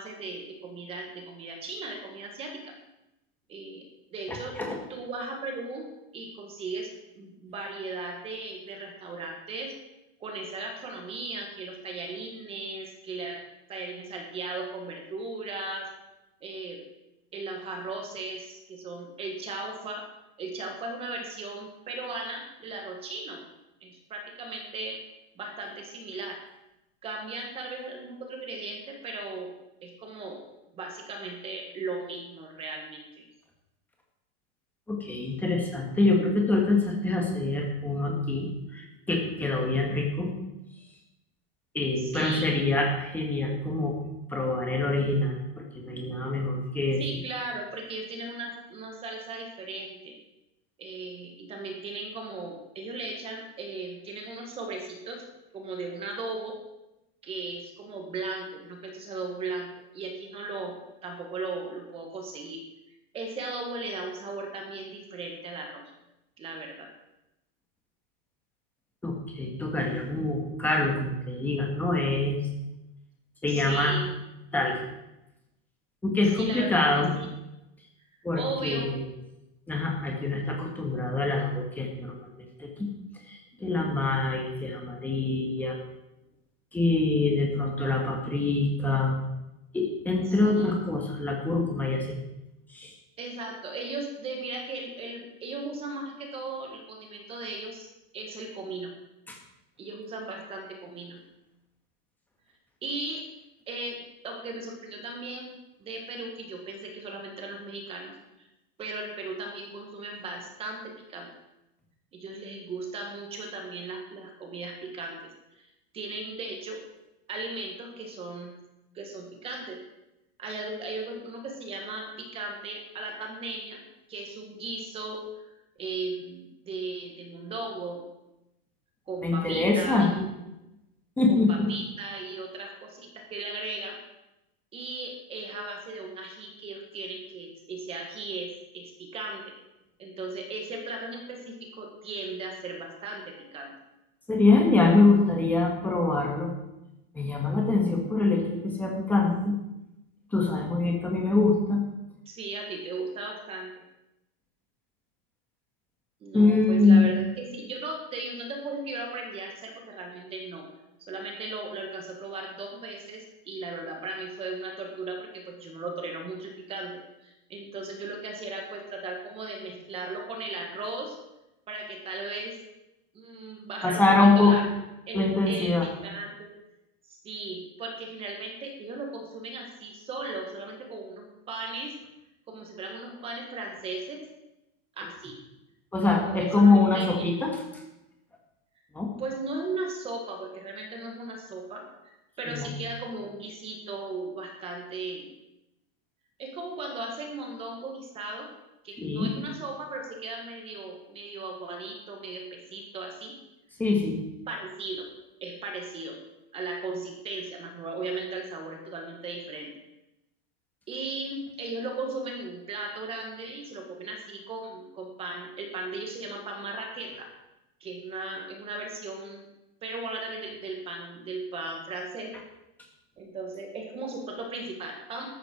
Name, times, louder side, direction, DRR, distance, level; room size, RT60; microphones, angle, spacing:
voice 1, 0.0-2.7 3.5-3.8 4.1-4.6 4.9-5.9 6.1-9.7 10.2-13.4 13.7-15.9 16.4-16.8 17.3-20.0 20.4-23.4 23.8-25.0 25.4-26.4 27.0-29.5 29.8-30.4 30.7-33.2 42.0-42.6 47.0-50.1 50.8-55.2 55.5-56.6 57.2-60.7 61.0-62.6 63.1-65.8 66.4-66.9 73.5-74.2 76.3-77.3 78.4-78.9 90.4-90.8 93.2-97.9 98.1-98.9 99.8-101.2 102.8-103.2 103.7-104.0 104.2-108.1 108.8-111.3 112.1-115.2 115.6-115.7 115.9-116.8 117.3-118.6 118.9-119.8 120.4-123.8 124.1-125.2 125.5-125.6 125.8-128.0 129.1-130.3 131.3-134.0 134.7-138.5 138.7-139.5 140.0-143.7 145.0-145.1 152.3-153.7 156.2-160.7 161.0-171.2 171.7-172.6 173.1-174.0 174.4-174.7 175.1-175.7 176.0-176.5 177.1-181.9 182.5-184.2 185.0-185.3 186.1-187.4 189.2-191.8 192.4-195.3 196.4-198.5 198.8-203.3 204.5-205.1 205.4-206.2 206.5-209.7 210.9-217.3 217.8-219.4 219.8-222.3 223.2-225.3, right 3 dB, 20° right, 3 dB, 1.9 m, -37 dB
voice 2, 4.3-4.8 34.9-40.3 41.7-44.0 44.3-45.4 45.7-47.0 69.0-72.4 73.4-74.0 74.5-74.8 76.0-77.1 78.2-79.0 79.7-82.9 83.3-85.8 86.7-89.2 89.7-92.2 92.7-92.9 99.3-99.4 129.2-130.1 131.2-131.7 144.3-146.5 147.1-149.6 150.3-151.8 156.3-157.1 173.8-174.6 175.1-175.9 185.9-187.6 188.9-189.1 192.5-192.7 199.0-199.3 203.8-204.2, left 3 dB, 5° left, 0 dB, 2.1 m, -25 dB
13.5 x 13.0 x 4.7 m, 0.91 s
supercardioid pair, 175°, 31 cm